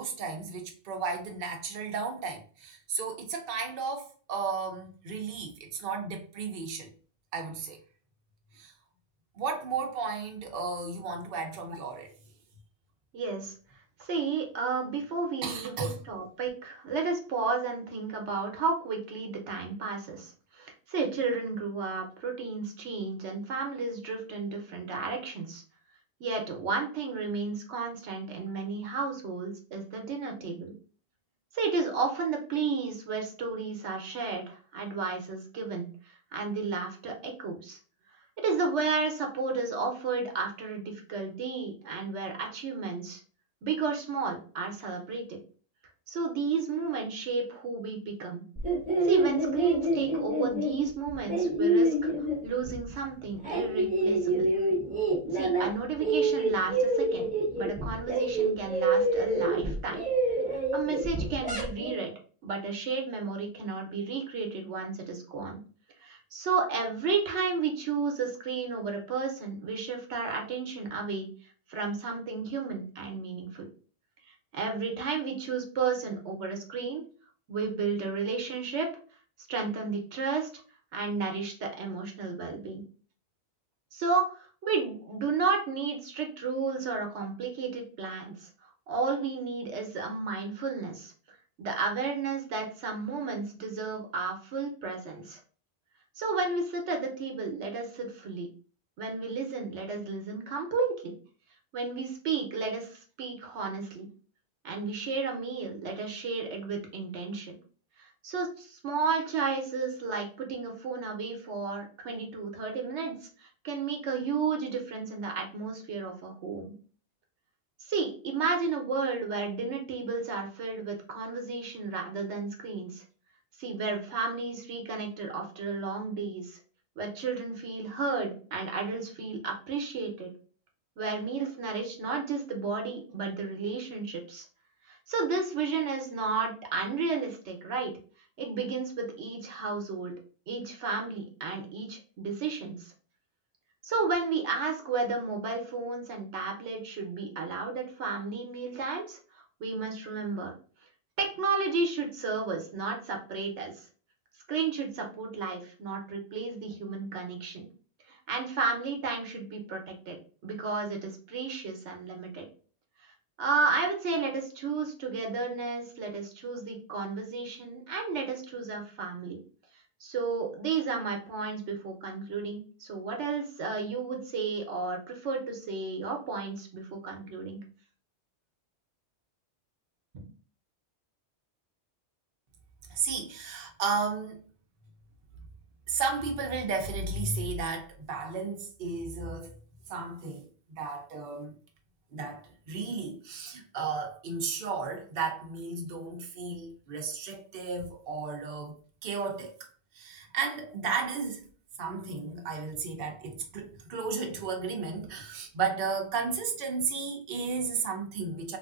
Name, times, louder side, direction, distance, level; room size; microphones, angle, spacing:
voice 1, 0.0-6.9 7.3-7.8 8.5-8.7 9.4-12.1 15.4-16.0 182.9-184.4 185.9-189.5 189.9-191.5 192.1-199.7 199.9-201.4 201.8-208.6, right 4 dB, 60° right, 0.8 m, -34 dB
voice 2, 13.1-13.5 14.0-25.6 26.2-30.7 31.5-37.8 38.4-43.2 43.6-45.4 46.1-48.4 49.0-52.1 52.4-54.5 55.3-57.3 57.6-60.0 60.7-62.1 62.4-65.6 66.0-71.3 71.7-73.7 74.5-77.0 77.5-78.9 79.5-80.5 80.9-82.8 83.9-91.1 91.6-95.4 96.2-98.5 99.0-101.1 101.7-104.1 104.6-107.6 108.0-116.7 117.8-123.0 123.6-126.6 127.0-130.3 131.0-134.4 134.9-137.9 138.4-140.1 140.5-142.9 143.8-150.5 151.2-153.7 154.5-157.7 158.1-160.2 160.4-162.5 163.0-163.1 163.4-169.4 170.0-177.6 180.1-180.3, right 4 dB, 85° right, 1.1 m, -32 dB
sound 1, 48.6-52.9 53.3-55.7 56.0-61.9, right 2 dB, 10° right, 0.8 m, -27 dB
3.4 x 2.5 x 2.3 m
omnidirectional pair, 1.1 m